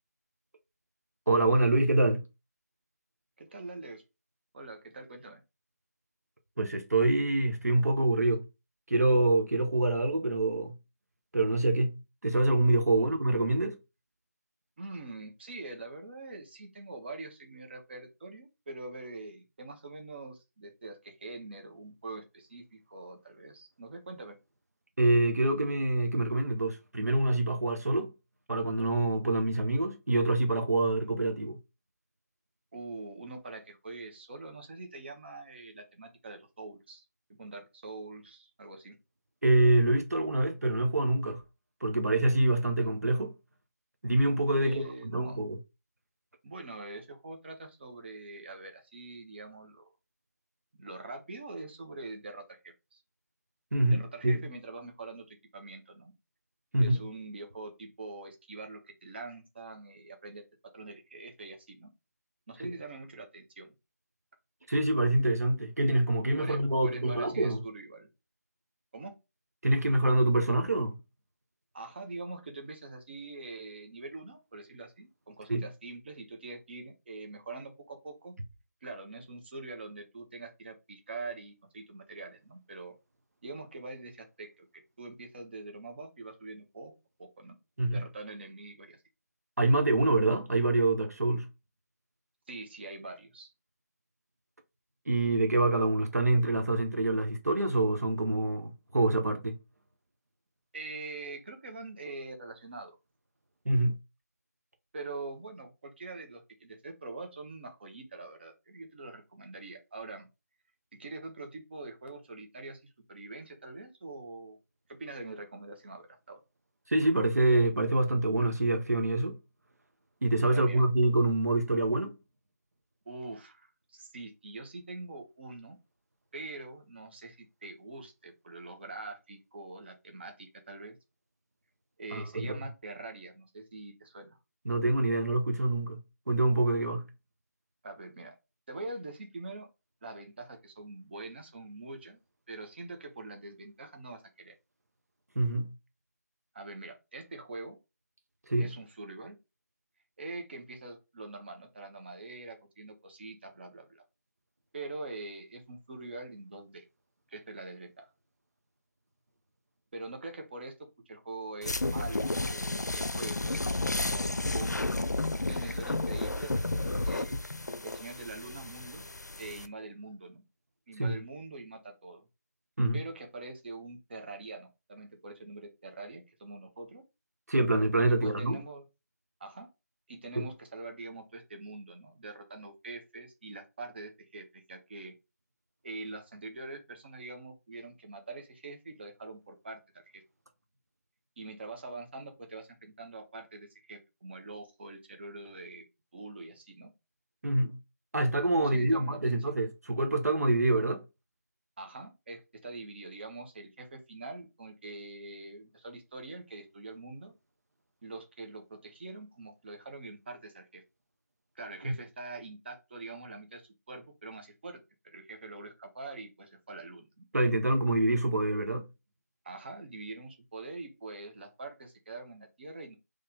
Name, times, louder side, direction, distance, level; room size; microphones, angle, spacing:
voice 1, 1.3-2.2 6.6-8.4 8.9-10.7 11.3-12.0 12.2-13.8 25.0-28.1 28.5-31.6 39.4-41.4 41.8-43.3 44.0-44.8 45.1-45.6 53.7-54.4 56.7-57.0 62.6-62.7 64.7-67.6 69.6-71.0 75.5-75.6 87.8-88.0 89.6-91.5 95.1-99.6 103.7-103.9 116.9-119.4 120.2-122.1 132.1-132.5 134.6-136.0 136.3-137.0 145.4-145.7 148.5-148.7 171.0-171.1 172.8-173.0 177.5-178.6 180.3-180.4 197.4-197.8 198.1-201.0 217.3-218.8, right 2 dB, 65° right, 1.0 m, -26 dB
voice 2, 3.4-4.0 4.5-5.4 12.9-13.2 14.8-24.4 32.7-37.0 37.3-39.0 44.6-45.4 46.4-49.9 50.8-53.0 53.9-56.1 56.8-60.4 60.7-61.9 62.5-63.7 66.3-68.1 68.9-69.1 71.7-78.3 78.8-83.0 83.4-86.9 87.2-87.6 87.9-89.0 92.5-93.5 100.7-103.0 104.9-110.3 110.9-114.6 114.9-116.4 120.5-120.8 123.0-125.8 126.3-131.0 132.0-134.4 137.8-138.4 138.7-139.7 140.0-142.2 142.5-144.5 146.5-147.8 148.6-149.4 150.2-153.9 154.7-156.8 157.3-158.1 159.9-160.7 161.1-164.9 165.5-167.4 167.8-169.0 169.4-170.4 170.9-172.2 172.9-177.0 178.1-178.8 179.4-179.7 180.1-185.1 185.8-189.8 190.1-190.2 191.4-195.8 196.1-196.9 198.6-199.4 201.8-207.3 208.0-210.8 211.5-217.3 219.4-223.0, right 3 dB, 40° right, 1.2 m, -44 dB
sound 1, 161.6-169.7, left 2 dB, 80° left, 0.6 m, -32 dB
4.2 x 3.2 x 3.8 m
figure-of-eight pair, 155°, 9 cm